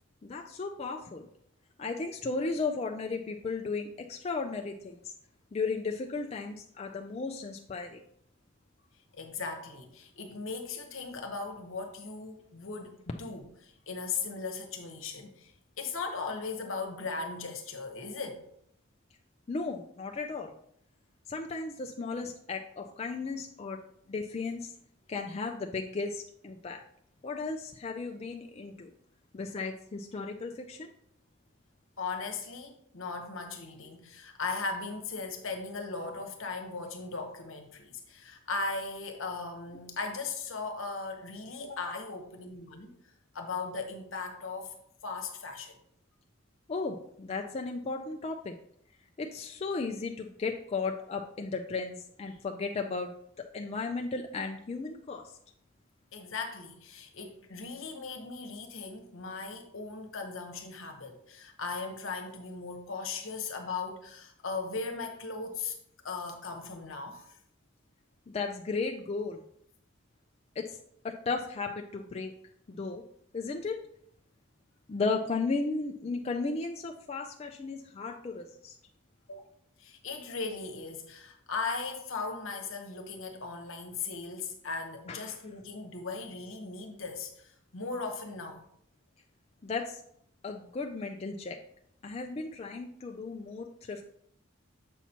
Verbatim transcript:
That's so powerful. I think stories of ordinary people doing extraordinary things during difficult times are the most inspiring. Exactly. It makes you think about what you would do in a similar situation. It's not always about grand gesture, is it? No, not at all. Sometimes the smallest act of kindness or defiance can have the biggest impact. What else have you been into besides historical fiction? Honestly, not much reading. I have been s- spending a lot of time watching documentaries. I um, I just saw a really eye-opening one about the impact of fast fashion. Oh, that's an important topic. It's so easy to get caught up in the trends and forget about the environmental and human cost. Exactly. It really made me rethink my own consumption habit. I am trying to be more cautious about uh, where my clothes uh, come from now. That's great goal. It's a tough habit to break though, isn't it? The conven- convenience of fast fashion is hard to resist. It really is. I found myself looking at online sales and just thinking, do I really need this more often now? That's a good mental check. I have been trying to do more thrift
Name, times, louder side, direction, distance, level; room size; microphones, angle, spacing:
voice 1, 0.2-1.3 1.8-5.1 5.5-8.0 19.5-20.5 21.3-23.8 24.1-24.7 25.1-26.8 27.2-28.9 29.3-30.9 46.7-48.5 49.2-53.1 53.4-55.3 68.3-69.4 70.6-70.8 71.0-72.3 72.7-73.0 73.3-73.8 74.9-78.8 85.1-85.4 89.6-90.0 90.4-91.6 92.0-94.0, left 4 dB, 30° left, 0.4 m, -35 dB
voice 2, 9.1-15.5 15.8-18.4 32.0-42.9 43.3-44.8 45.0-45.7 56.1-65.8 66.0-67.3 79.3-79.4 79.8-88.6, left 4 dB, 70° left, 1.0 m, -38 dB
7.1 x 5.7 x 2.9 m
head